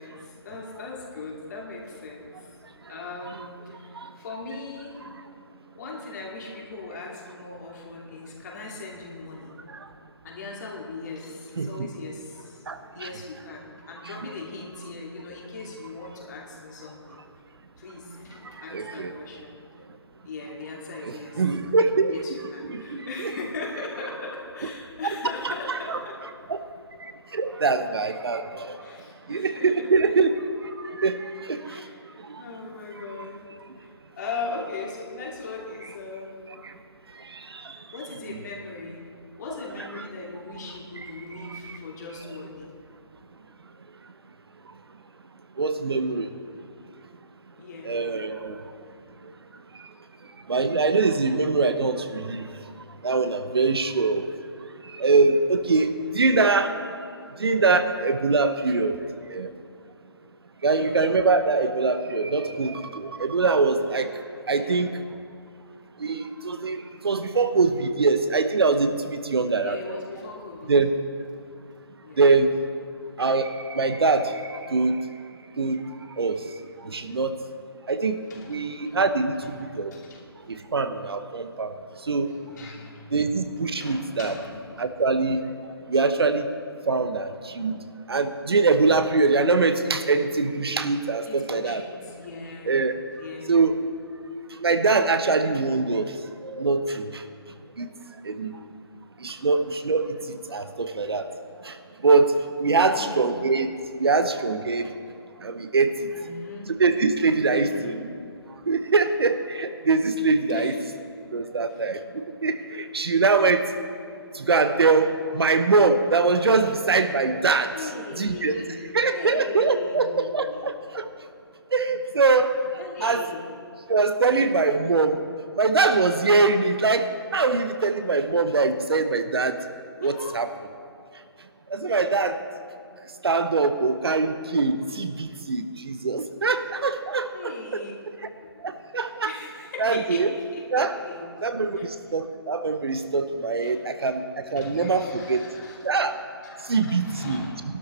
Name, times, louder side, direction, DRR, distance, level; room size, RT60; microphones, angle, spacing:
voice 1, 0.0-2.5 2.9-5.0 5.7-9.6 10.2-12.6 12.9-17.2 17.8-19.6 20.2-21.4 22.1-26.2 28.8-30.1 31.6-32.0 32.4-33.5 33.8-36.5 37.9-39.1 39.4-42.7 47.6-48.1 60.7-61.0 64.5-64.9 69.6-70.7 72.0-72.2 78.3-78.9 79.4-80.5 82.5-83.1 83.8-84.6 91.2-92.9 93.2-93.7 99.3-99.5 102.9-103.3 106.1-106.7 107.5-108.1 110.5-110.8 111.7-111.9 117.7-120.7 122.8-123.5 130.0-130.4 137.3-137.9 138.6-141.5 141.7-141.8 143.6-144.1 144.5-145.8 146.4-147.6, left 3 dB, 45° left, -2 dB, 2.5 m, -39 dB
voice 2, 11.6-11.9 12.7-13.1 18.7-19.1 21.0-22.1 22.7-23.3 25.4-25.5 25.9-26.0 26.5-26.6 27.0-28.8 29.3-30.3 31.0-31.8 32.3-32.4 36.6-36.7 37.3-37.8 40.0-40.1 41.5-41.7 45.6-46.3 47.8-48.6 50.5-52.5 53.0-54.3 55.0-56.7 57.4-59.0 59.3-59.5 60.6-64.1 64.5-64.9 66.0-70.0 70.7-70.9 72.2-72.5 73.2-75.0 75.6-75.8 76.2-76.4 76.8-77.4 77.9-78.2 78.5-79.9 80.5-81.7 82.1-82.3 83.1-84.3 84.8-85.4 85.9-86.5 86.9-87.8 88.1-91.8 92.7-92.9 93.5-93.7 94.6-96.1 96.4-97.2 97.8-97.9 98.2-98.5 99.2-100.2 100.5-101.3 101.6-101.7 102.0-102.3 102.6-103.7 104.0-104.9 105.4-106.1 106.8-107.9 108.7-110.7 111.3-112.0 112.4-113.6 114.3-117.7 118.1-118.5 118.9-121.0 121.7-122.6 123.0-123.2 123.9-125.2 125.6-129.5 130.0-130.5 131.7-132.4 133.2-137.8 138.6-139.3 139.8-140.3 140.7-141.0 141.4-144.2 144.5-145.4 145.8-146.2 146.7-147.5, right 4 dB, 70° right, 9 dB, 0.9 m, -23 dB
19.0 x 12.0 x 3.3 m, 2.4 s
figure-of-eight pair, 140°, 14 cm